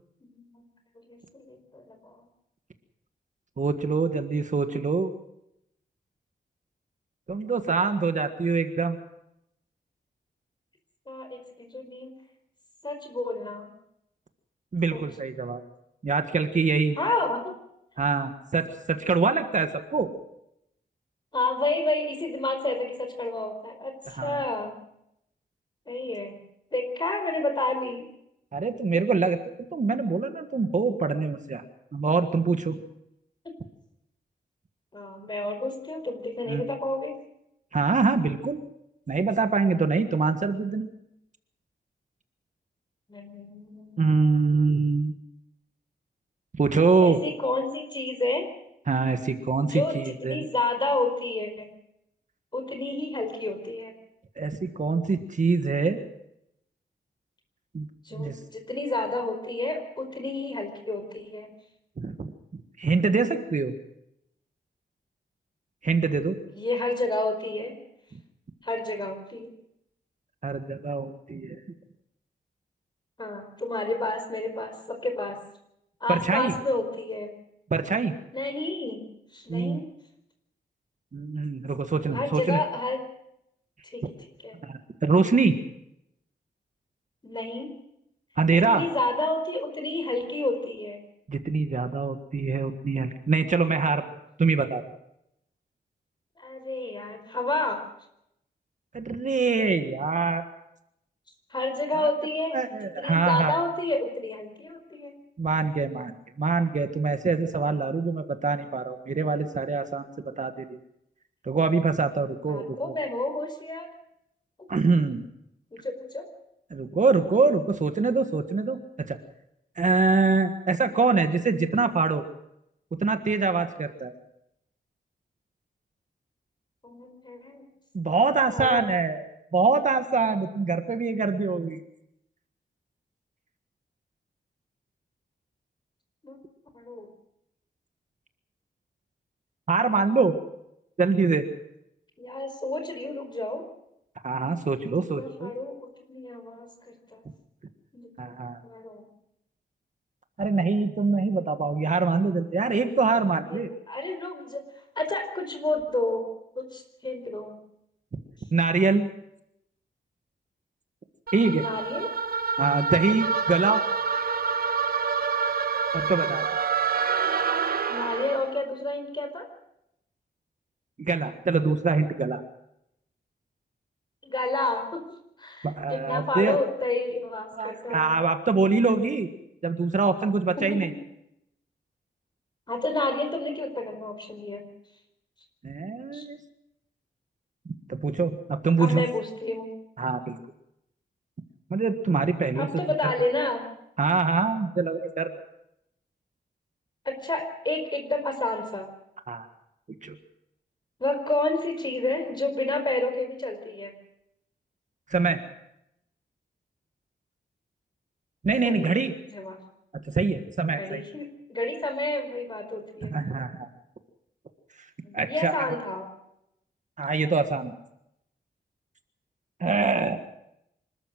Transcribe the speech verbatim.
सोच लो, जल्दी सोच लो। तुम तो शांत हो जाती हो एकदम। इसका इसकी जो नींद, सच बोलना। बिल्कुल सच। सही जवाब। ये आजकल की यही। हाँ। हाँ, सच सच कड़वा लगता है सबको। हाँ वही वही, इसी दिमाग से आता है कि सच कड़वा होता है। हाँ। अच्छा। सही है। देखा, मैंने बता दी। अरे तो मेरे को लग तो, तो मैंने बोला ना तुम हो पढ़ने में से। अब और तुम पूछो। हाँ, मैं और पूछती हूँ, तुम ठीक से नहीं हम्म। बता पाओगे। हाँ हाँ बिल्कुल। नहीं बता पाएंगे तो नहीं, तुम आंसर दे देना। हम्म। पूछो। ऐसी कौन सी चीज है हाँ, ऐसी कौन सी जो चीज है। जितनी ज्यादा होती है उतनी ही हल्की होती है। ऐसी कौन सी चीज है जो जिस। जितनी ज्यादा होती है उतनी ही हल्की होती है। हिंट दे सकती हो? हिंट दे दो। ये हर जगह होती है। हर जगह होती है। हर जगह होती है। हाँ, तुम्हारे पास, मेरे पास, सबके पास। आस परछाई। पास में होती है। परछाई। नहीं। हम्म। नहीं। हम्म, रुको, सोचने दो, हर सोचने जगह हर। ठीक है, ठीक है। दो। रोशनी। नहीं। अंधेरा। जितनी ज्यादा होती है उतनी ही हल्की होती है। जितनी ज्यादा होती है उतनी हल्की, नहीं चलो मैं हार, तुम ही बता दो। अरे यार, हवा। अरे यार। हर जगह होती है। जितनी हाँ हाँ। ज्यादा होती है उतनी हल्की होती है। मान गए मान गए मान गए, तुम ऐसे ऐसे सवाल ला रही हो जो मैं बता नहीं पा रहा हूँ, मेरे वाले सारे आसान से बता दे रही हो। रुको अभी फंसाता हूँ, रुको हाँ, तो रुको। मैं हूँ होशियार। पूछो पूछो। रुको रुको रुको, सोचने दो सोचने दो। अच्छा। अ, ऐसा कौन है जिसे जितना फाड़ो उतना तेज आवाज करता है? कौन है बहुत जितना फाड़ो। आसान है। बहुत आसान है, तुम घर पे भी ये कर दी होगी। जितना फाड़ो। हार मान लो, जल्दी से। यार सोच रही हूँ, रुक जाओ। हाँ हाँ, सोच लो जितना सोच लो। फाड़ो उतनी आवाज करता है। हाँ जितना हाँ। फाड़ो। अरे नहीं, तुम नहीं बता पाओगी, हार मान लो जल्दी यार, एक तो हार मान ले। अरे रुक जा। अच्छा, कुछ वो दो। कुछ हिंट दो। नारियल। ठीक है। नारियल। हाँ, दही। गला। अब तो बता दो। नारियल और क्या, दूसरा हिंट क्या था। गला, चलो दूसरा हिंट गला। गला। जितना अब तो फाड़ो यार। उतना ही आवाज करता है। हाँ, अब तो बोल ही लोगी, जब दूसरा ऑप्शन कुछ बचा ही नहीं। हाँ, तो नारियल तुमने क्यों इतना गंदा ऑप्शन दिया है। हैं? तो पूछो, अब तुम अब पूछो। मैं पूछती हूँ। हाँ बिल्कुल। मुझे तुम्हारी पहेलियों अब से तो तो बता डर। लेना। हाँ हाँ, मुझे लग रहा है डर। अच्छा। एक एकदम आसान सा। हाँ, पूछो। वह कौन सी चीज है जो बिना पैरों के भी चलती है। समय। नहीं नहीं नहीं, सही घड़ी। जवाब। अच्छा सही है, समय घड़ी। सही। घड़ी समय वही बात होती है। हाँ हाँ हाँ। ये अच्छा आसान अब। था। हाँ, ये तो आसान है।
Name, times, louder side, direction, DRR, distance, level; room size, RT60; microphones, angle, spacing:
voice 1, 0.2-0.7 1.1-2.2 11.1-12.1 12.8-13.7 14.9-15.0 17.0-17.5 21.3-24.7 25.9-26.4 26.7-28.0 34.9-37.2 43.1-44.0 47.0-48.5 49.6-51.7 52.5-53.9 58.0-61.5 66.5-67.7 68.6-69.5 73.2-75.4 76.0-77.3 78.3-79.0 79.3-79.9 82.1-83.0 83.9-84.0 84.4-84.6 87.2-87.7 88.5-91.0 96.4-97.8 101.5-102.6 103.0-105.1 112.5-113.9 115.7-116.2 126.8-127.6 128.5-128.9 136.2-136.4 136.7-137.1 142.2-143.6 145.2-145.8 146.1-147.2 147.9-148.4 148.6-149.0 153.4-154.6 155.0-156.3 156.5-157.5 161.5-162.1 167.9-169.4 174.2-175.0 175.4-178.1 178.8-178.9 180.6-180.9 182.7-184.7 186.1-186.2 188.8-189.7 192.6-193.6 197.0-198.9 201.0-203.9 208.6-208.9 209.3-209.6 210.6-213.2 215.0-216.1, left 2 dB, 25° left, 6 dB, 4.8 m, -30 dB
voice 2, 3.6-5.1 7.3-9.0 14.7-15.6 16.0-17.0 18.0-20.1 24.1-24.4 28.5-29.4 29.7-31.6 31.9-32.8 36.5-36.7 37.7-38.6 39.1-40.9 44.0-45.1 46.6-47.2 48.9-50.4 54.4-56.0 57.7-58.4 62.0-63.7 65.8-66.4 70.4-71.6 76.1-76.5 77.7-78.1 79.5-79.8 81.1-82.6 84.6-85.6 88.4-88.8 91.3-94.1 94.4-94.8 98.9-100.4 101.9-102.1 102.5-103.5 105.4-110.1 110.4-110.8 111.4-112.9 114.7-115.2 116.7-119.2 119.8-122.2 123.0-124.1 127.9-129.2 129.5-131.8 139.7-140.3 141.0-141.5 144.2-145.5 148.2-148.6 150.4-153.7 158.5-159.1 161.3-161.7 162.6-163.8 165.9-166.5 171.0-172.4 175.6-176.6 177.5-179.3 179.6-180.9 185.6-186.4 187.9-189.0 190.0-190.4 191.7-192.7 193.0-193.1 194.0-195.3 199.3-199.5 200.0-200.2 205.1-205.4 208.4-209.1 210.0-211.0 213.0-213.7 215.1-215.5 217.0-217.7 219.6-220.2, right 4 dB, 50° right, 8 dB, 1.6 m, -24 dB
sound 1, 161.3-168.5, right 6 dB, 65° right, 1.0 m, -27 dB
26.0 x 13.5 x 7.8 m, 0.78 s
wide cardioid pair, 120°, 17 cm